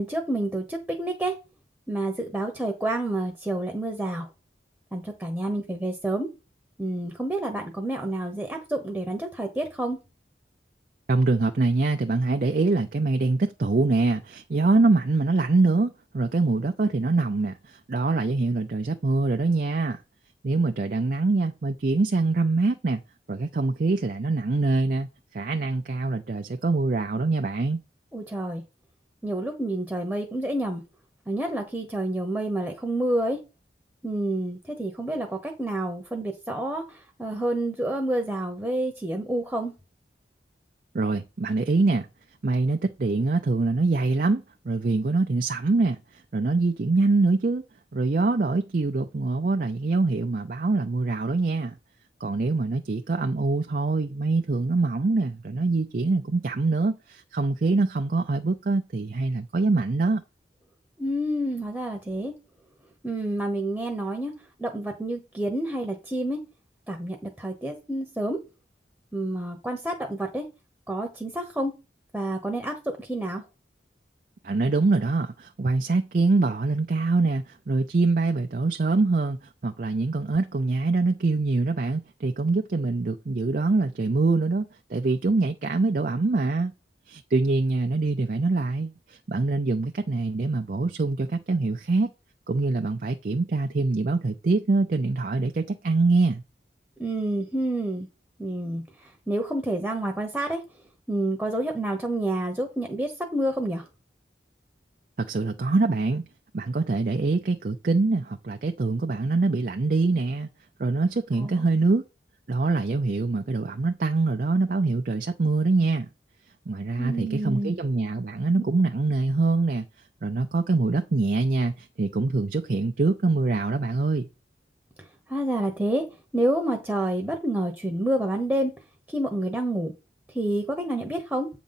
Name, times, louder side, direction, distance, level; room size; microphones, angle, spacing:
voice 1, 0.0-1.4 1.9-4.3 4.9-6.3 6.8-10.0 28.1-28.6 29.2-30.8 31.3-33.4 34.0-39.7 61.0-62.3 63.0-64.3 64.6-66.4 66.9-68.4 69.1-70.5 70.9-71.7 72.1-73.4 97.0-98.1 98.4-100.6 101.1-103.9 111.4-111.6 117.0-117.8 125.3-126.1 126.3-128.7 129.1-129.9 130.3-131.5, right 1 dB, 5° right, 1.0 m, -28 dB
voice 2, 11.1-20.0 20.4-23.0 23.3-27.8 40.9-42.1 42.4-46.0 46.3-47.6 47.9-51.8 52.2-60.2 74.4-86.7 87.1-92.1 92.5-96.4 105.2-106.2 106.5-110.5 110.8-112.0 112.5-116.1 116.7-119.9 120.2-124.3, right 3 dB, 50° right, 0.5 m, -24 dB
8.4 x 3.9 x 5.7 m
head